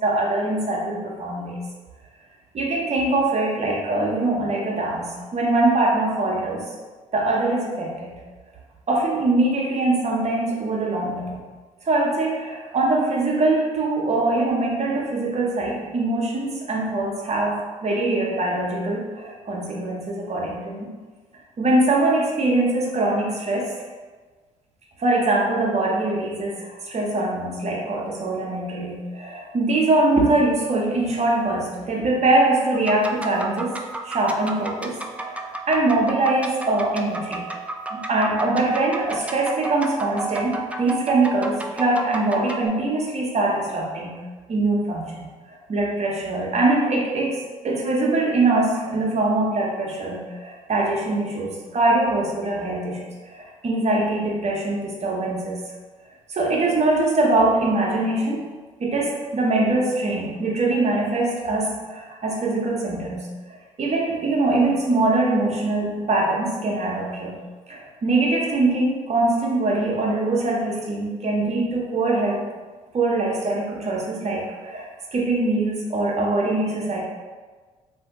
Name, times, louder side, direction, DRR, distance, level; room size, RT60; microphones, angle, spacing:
voice 1, 0.0-1.6 2.5-6.6 7.1-8.1 8.9-11.4 11.8-20.9 21.6-23.7 25.0-33.7 34.0-34.9 35.2-37.4 37.9-44.2 44.5-45.2 45.7-47.4 47.6-53.1 53.3-55.6 56.3-58.5 58.8-67.4 67.7-72.4 72.9-77.0, right 2 dB, 40° right, -2 dB, 0.9 m, -23 dB
sound 1, 32.7-42.7, right 3 dB, 10° right, 0.4 m, -33 dB
2.7 x 2.6 x 3.5 m, 1.4 s
hypercardioid pair, 55°, 17 cm